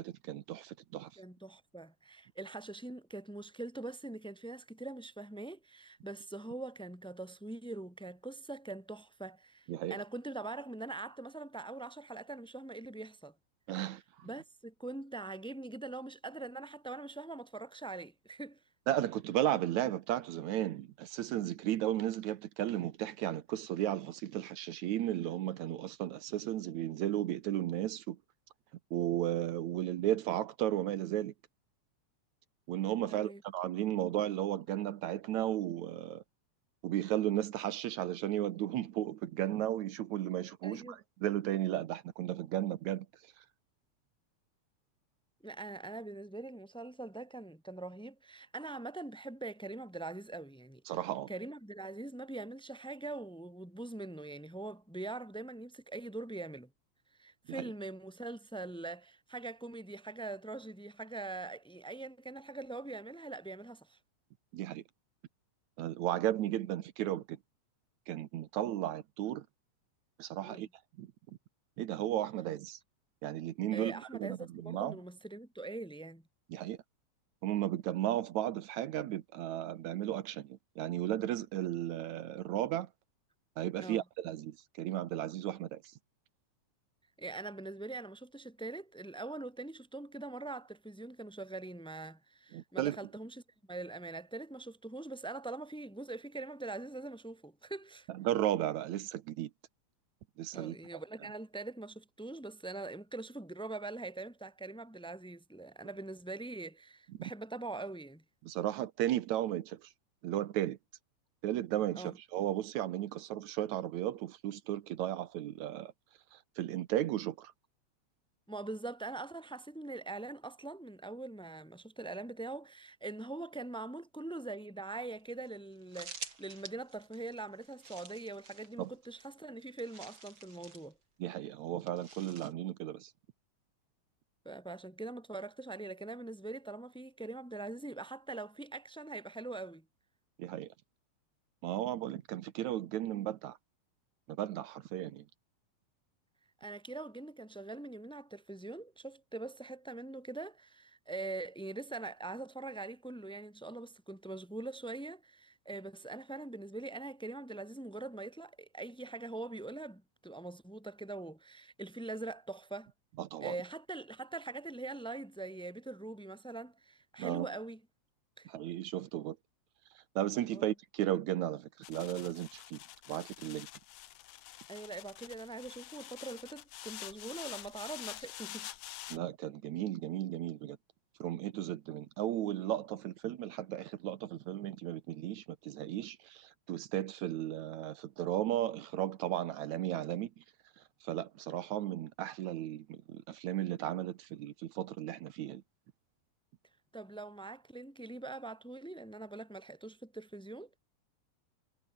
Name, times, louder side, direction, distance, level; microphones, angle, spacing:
voice 1, 0.0-1.1 9.7-10.0 13.7-14.3 18.9-28.2 28.9-31.3 32.7-36.2 36.8-43.1 50.9-51.3 57.5-57.6 64.5-64.8 65.8-67.4 68.1-69.5 70.2-70.7 71.0-71.1 71.8-72.8 73.2-75.0 76.5-76.8 77.4-82.9 83.6-85.8 92.5-93.0 98.1-99.5 100.4-100.8 107.2-107.3 108.4-109.9 110.2-110.8 111.4-115.9 116.3-117.5 128.8-128.9 131.2-133.1 140.4-140.7 141.6-143.6 144.3-145.2 163.2-163.5 167.2-167.5 168.5-169.4 170.2-172.8 173.1-173.7 179.1-180.8 181.2-190.4 191.0-195.6, right 13 dB, 80° right, 2.3 m, -35 dB
voice 2, 1.2-13.3 14.2-18.6 33.1-33.4 40.6-41.0 45.4-51.0 51.3-56.7 57.2-64.0 70.4-70.6 73.7-76.2 83.8-84.0 87.2-93.4 93.7-98.1 100.5-108.2 111.9-112.2 118.5-130.9 134.4-139.8 146.6-162.9 163.4-167.8 168.4-168.5 170.5-170.7 174.7-178.8 196.9-200.8, right 2 dB, ahead, 1.9 m, -43 dB
Footsteps on Leaves, 125.2-125.3 125.5-125.6 125.7-129.0 129.2-130.9 131.9-132.5, right 4 dB, 40° right, 4.1 m, -49 dB
sound 1, 171.8-179.2, left 14 dB, 90° left, 2.5 m, -47 dB
omnidirectional pair, 3.3 m